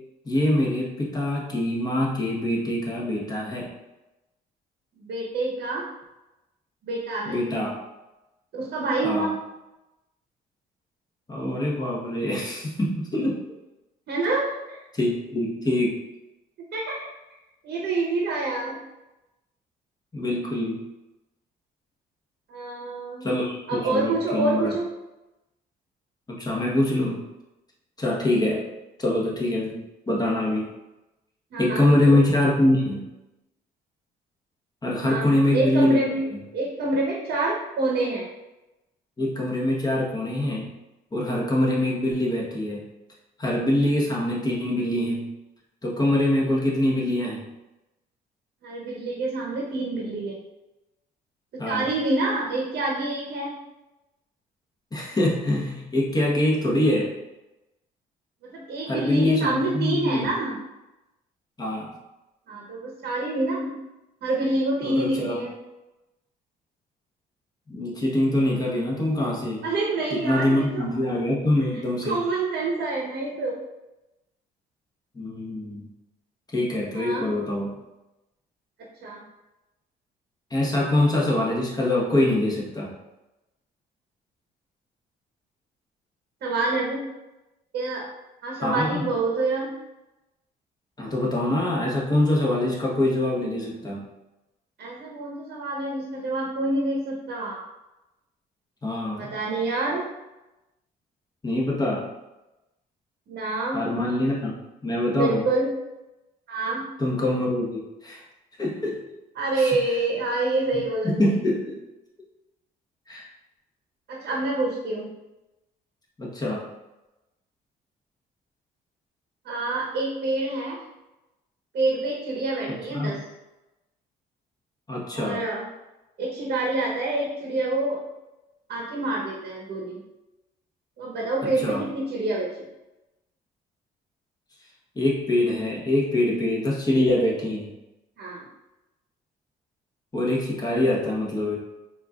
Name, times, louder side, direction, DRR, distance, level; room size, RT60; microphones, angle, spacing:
voice 1, 0.2-3.7 7.3-7.8 9.0-9.3 11.3-13.4 14.9-16.0 20.1-20.8 23.2-24.7 26.3-27.2 28.0-28.6 29.0-30.7 31.6-33.0 34.8-36.0 39.2-40.7 41.1-42.8 43.4-45.3 45.8-47.5 51.6-51.9 54.9-57.1 58.9-60.3 61.6-61.9 64.8-65.4 67.7-69.6 70.1-72.2 75.1-75.8 76.5-77.8 80.5-82.9 88.6-89.1 91.0-94.0 98.8-99.3 101.4-102.0 103.7-105.4 107.0-108.2 108.6-109.0 109.6-109.7 111.0-111.7 113.1-113.2 116.2-116.6 122.9-123.2 124.9-125.4 131.6-131.8 134.9-137.7 140.1-141.6, left 1 dB, 20° left, -3 dB, 1.1 m, -24 dB
voice 2, 5.0-5.9 6.8-7.4 8.5-9.3 14.1-14.8 16.7-17.0 17.6-18.8 22.5-23.3 23.7-24.9 31.5-32.2 35.0-36.2 36.5-38.3 48.6-50.4 51.5-53.6 58.5-60.5 62.5-63.7 64.2-65.5 69.6-70.8 72.0-73.6 76.9-77.2 79.0-79.2 86.4-87.0 87.7-88.1 88.4-89.7 94.8-97.6 99.2-100.0 103.3-103.8 105.2-105.7 106.5-106.8 109.4-111.2 114.1-115.1 119.4-120.8 121.7-123.2 125.1-125.7 126.2-128.0 128.7-130.0 131.0-132.5 138.2-138.5, right 2 dB, 60° right, -3 dB, 0.9 m, -27 dB
4.3 x 2.5 x 2.4 m, 0.99 s
supercardioid pair, 80°, 18 cm